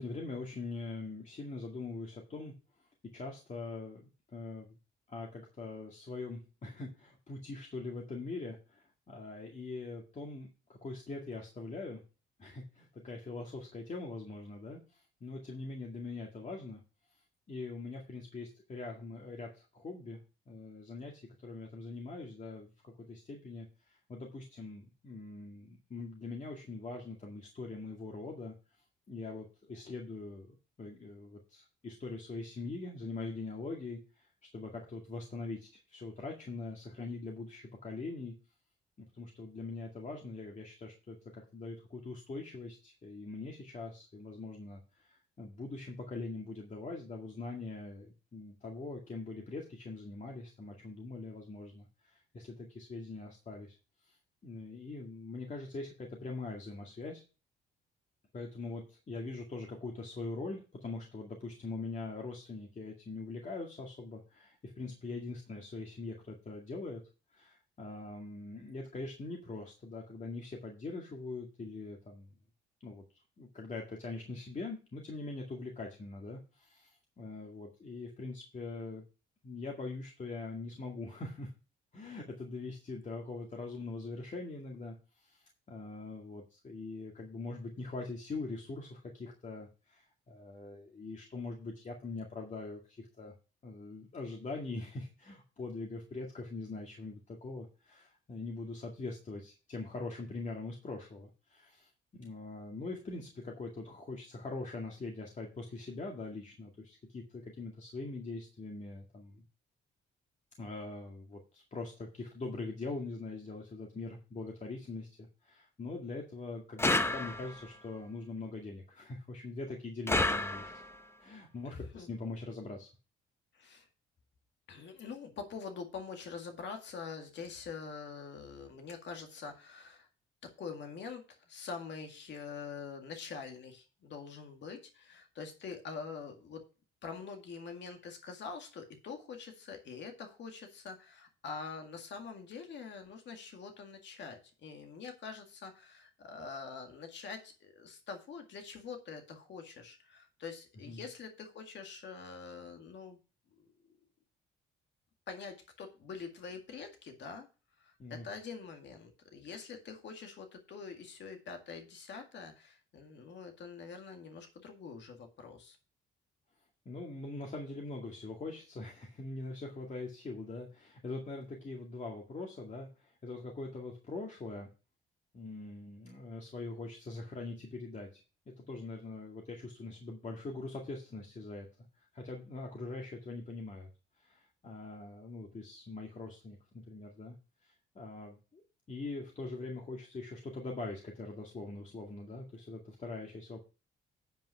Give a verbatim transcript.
Последнее время очень, э, сильно задумываюсь о том и часто, э, о как-то своем пути, что ли, в этом мире, а, и о том, какой след я оставляю. Такая философская тема, возможно, да, но тем не менее для меня это важно. И у меня, в принципе, есть ряд, м, ряд хобби, э, занятий, которыми я там занимаюсь, да, в какой-то степени. Вот, допустим, м, м, для меня очень важна там история моего рода. Я вот исследую э, э, вот историю своей семьи, занимаюсь генеалогией, чтобы как-то вот восстановить все утраченное, сохранить для будущих поколений. Ну, потому что вот для меня это важно. Я, я считаю, что это как-то дает какую-то устойчивость и мне сейчас, и, возможно, э, будущим поколениям будет давать, да, вот знание м, того, кем были предки, чем занимались, там, о чем думали, возможно, если такие сведения остались. М, И мне кажется, есть какая-то прямая взаимосвязь. Поэтому вот я вижу тоже какую-то свою роль, потому что вот, допустим, у меня родственники этим не увлекаются особо, и, в принципе, я единственный в своей семье, кто это делает. Ам, И это, конечно, непросто, да, когда не все поддерживают или там, ну вот, когда это тянешь на себе, но тем не менее это увлекательно, да. Э, Вот. И, в принципе, я боюсь, что я не смогу это довести до какого-то разумного завершения иногда. А, Вот. И как бы, может быть, не хватит сил, ресурсов каких-то, э, и что, может быть, я там не оправдаю каких-то э, ожиданий, подвигов предков, не знаю, чего-нибудь такого, э, не буду соответствовать тем хорошим примерам из прошлого. А, Ну и, в принципе, какое-то вот хочется хорошее наследие оставить после себя, да, лично, то есть какие-то, какими-то своими действиями, там, а, вот просто каких-то добрых дел, не знаю, сделать в этот мир благотворительности. Но для этого, как бы, всегда мне кажется, что нужно много денег. В общем, две такие дилеммы у меня есть. Можешь как-то с ним помочь разобраться? Ну, по поводу помочь разобраться, здесь, э, мне кажется, такой момент самый э, начальный должен быть. То есть ты а, вот про многие моменты сказал, что и то хочется, и это хочется, а на самом деле нужно с чего-то начать. И мне кажется, э, начать с того, для чего ты это хочешь. То есть, Мгм. если ты хочешь, э, ну, понять, кто были твои предки, да, это Мгм. один момент. Если ты хочешь вот и то, и сё, и пятое, и десятое, ну, это, наверное, немножко другой уже вопрос. Ну, м, на самом деле много всего хочется, не на все хватает сил, да. Это вот, наверное, такие вот два вопроса, да. Это вот какое-то вот прошлое, свое хочется сохранить и передать. Это тоже, наверное, вот я чувствую на себе большой груз ответственности за это, хотя ну, окружающие этого не понимают. А, ну, вот из моих родственников, например, да. А, И в то же время хочется еще что-то добавить к этой родословной, условно, да. То есть вот это вторая часть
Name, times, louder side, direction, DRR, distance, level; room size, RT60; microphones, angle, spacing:
voice 1, 0.0-2.5 3.1-4.7 5.1-12.0 12.4-16.8 17.1-17.2 17.5-20.2 20.5-28.5 29.1-38.3 39.0-53.8 54.0-54.2 54.4-57.2 58.3-67.0 67.3-72.3 72.8-79.0 79.4-81.5 81.9-93.3 93.6-101.9 102.2-109.4 110.6-120.7 121.2-122.9 150.9-151.1 158.0-158.3 166.9-174.7 175.3-181.7 182.0-183.9 184.2-187.4 187.6-188.6 188.9-193.6, left 3 dB, 35° left, 0 dB, 2.1 m, -43 dB
Steel Spring Bear Trap, 116.8-117.7 120.1-121.0, left 2 dB, 10° left, 0.7 m, -30 dB
voice 2, 121.7-122.1 123.5-123.9 124.7-130.1 130.6-136.6 137.0-153.2 155.3-157.5 157.8-165.8, left 5 dB, 65° left, 4 dB, 2.0 m, -45 dB
9.2 x 5.4 x 5.6 m, 0.32 s
cardioid pair, 90°, 20 cm